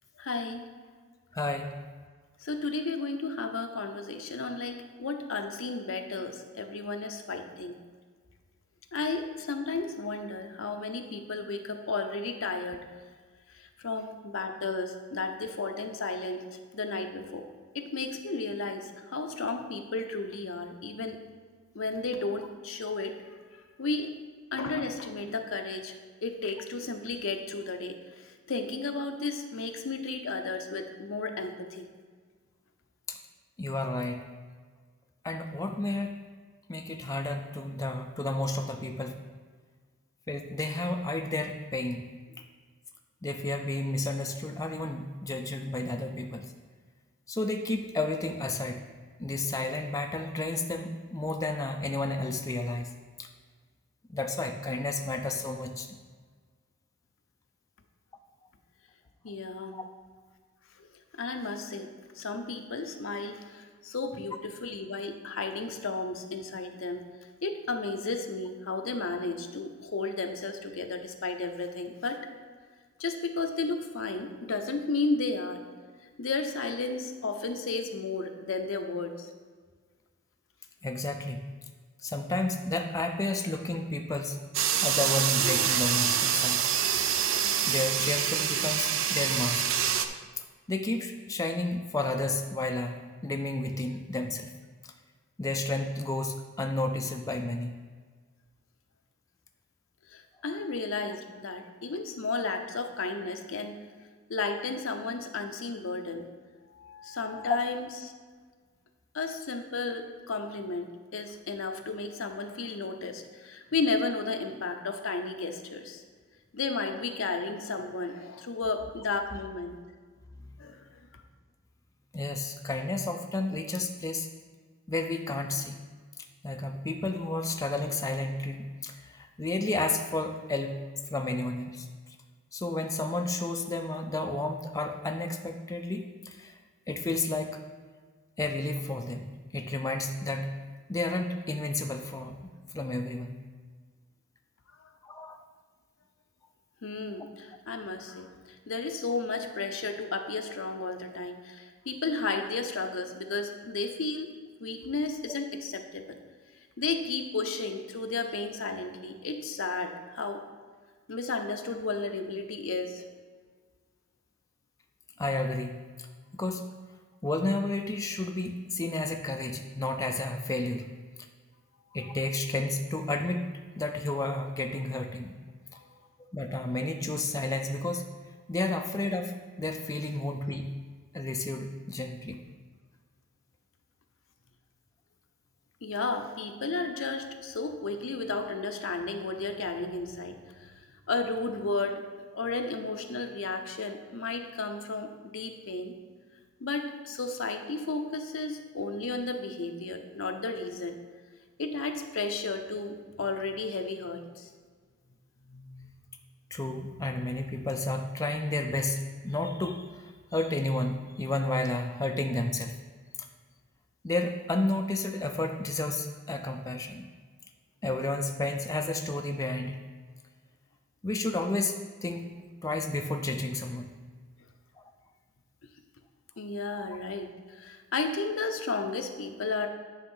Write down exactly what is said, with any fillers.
Hi. Hi. So today we are going to have a conversation on like what unseen battles everyone is fighting. I sometimes wonder how many people wake up already tired from battles that they fought in silence the night before. It makes me realize how strong people truly are even when they don't show it. We underestimate the courage it takes to simply get through the day. Thinking about this makes me treat others with more empathy. You are right. And what may make it harder to the to the most of the people feel they have hide their pain. They fear being misunderstood or even judged by the other people. So they keep everything aside. This silent battle drains them more than uh, anyone else realize. That's why kindness matters so much. Yeah. And I must say, some people smile so beautifully while hiding storms inside them. It amazes me how they manage to hold themselves together despite everything. But just because they look fine doesn't mean they are. Their silence often says more than their words. Exactly. Sometimes the happiest looking people are the ones breaking down inside. Their cheerful becomes their mask. They keep shining for others while uh, dimming within themselves. Their strength goes unnoticed by many. I have realized that even small acts of kindness can lighten someone's unseen burden. Sometimes a simple compliment is enough to make someone feel noticed. We never know the impact of tiny gestures. They might be carrying someone through a dark moment. Yes, kindness often reaches place where we can't see. Like uh, people who are struggling silently rarely ask for help from anyone else. So when someone shows them uh, the warmth or unexpectedly, it feels like a relief for them. It reminds that they aren't invincible for, from everyone. Hmm, I must say, there is so much pressure to appear strong all the time. People hide their struggles because they feel weakness isn't acceptable. They keep pushing through their pain silently. It's sad how misunderstood vulnerability is. I agree. Because vulnerability should be seen as a courage, not as a failure. It takes strength to admit that you are getting hurting. But uh, many choose silence because they are afraid of their feeling won't be received gently. Yeah, people are judged so quickly without understanding what they are carrying inside. A rude word or an emotional reaction might come from deep pain, but society focuses only on the behavior, not the reason. It adds pressure to already heavy hurts. True, and many people are trying their best not to hurt anyone, even while uh, hurting themselves. Their unnoticed effort deserves a compassion. Everyone's pain has a story behind it. We should always think twice before judging someone. Yeah, right. I think the strongest people are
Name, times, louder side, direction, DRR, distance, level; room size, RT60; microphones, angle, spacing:
voice 1, 0.2-0.6 2.4-7.8 8.9-12.8 13.5-16.4 16.7-17.5 17.7-21.2 21.7-23.2 23.8-24.1 24.5-25.9 26.2-31.9 59.2-59.8 61.2-67.0 67.4-72.3 73.0-75.6 76.2-79.3 100.1-103.8 104.3-106.3 106.7-108.1 109.1-116.0 116.5-119.8 120.6-120.9 146.8-154.3 154.6-156.2 156.8-160.5 161.1-163.0 185.8-190.7 191.1-192.0 192.3-195.9 196.6-201.0 201.6-204.5 205.5-206.1 226.4-229.7, left 3 dB, 70° left, 6 dB, 0.7 m, -33 dB
voice 2, 1.3-1.7 33.1-33.2 33.6-34.3 35.2-36.1 36.7-39.1 40.3-42.1 43.2-46.5 47.3-48.8 49.2-52.9 53.2-53.3 54.1-55.9 59.7-59.9 80.8-81.4 82.0-84.4 84.8-86.6 87.0-87.1 87.7-89.7 90.7-94.5 94.8-94.9 95.4-97.8 107.3-107.6 122.1-124.3 124.9-125.8 126.4-130.8 131.1-131.9 132.5-136.6 136.9-137.6 138.4-139.3 139.5-140.5 140.9-143.4 145.0-145.4 165.2-165.8 166.3-166.6 167.2-170.9 171.9-173.4 173.8-175.3 176.3-178.0 178.5-180.7 181.1-182.4 206.5-212.7 213.2-213.3 214.0-217.0 217.8-219.8 221.0-222.3 222.6-223.9 224.8-224.9 226.8-227.0, left 2 dB, 15° left, 5 dB, 0.4 m, -32 dB
sound 1, 84.5-90.1, right 9 dB, 70° right, 0.5 m, -26 dB
9.8 x 3.6 x 5.5 m, 1.6 s
head